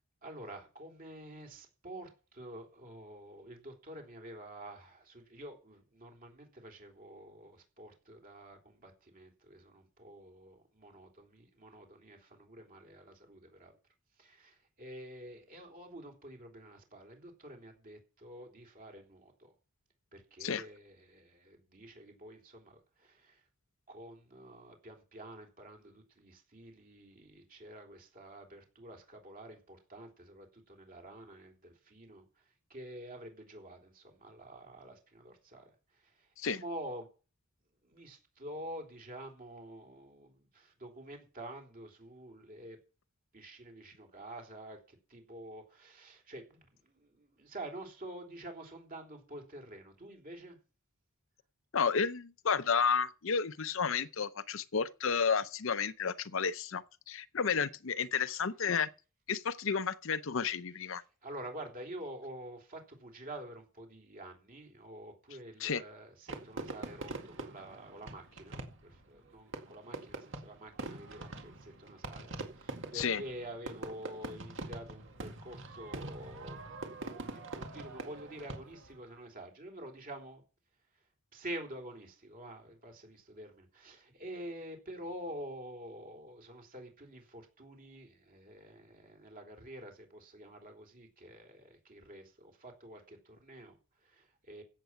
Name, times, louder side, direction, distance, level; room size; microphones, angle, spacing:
voice 1, 0.2-13.8 14.2-19.5 20.1-23.4 23.9-37.1 37.8-42.8 43.3-50.6 60.9-76.6 77.2-80.4 80.9-81.0 81.3-94.6, right 1 dB, 40° right, 3.6 m, -48 dB
voice 2, 51.7-58.9 59.3-61.0 65.6-65.8 72.9-73.2, left 6 dB, 65° left, 0.7 m, -32 dB
Fireworks, 66.3-79.0, right 2 dB, 60° right, 2.1 m, -44 dB
16.0 x 7.6 x 5.8 m
head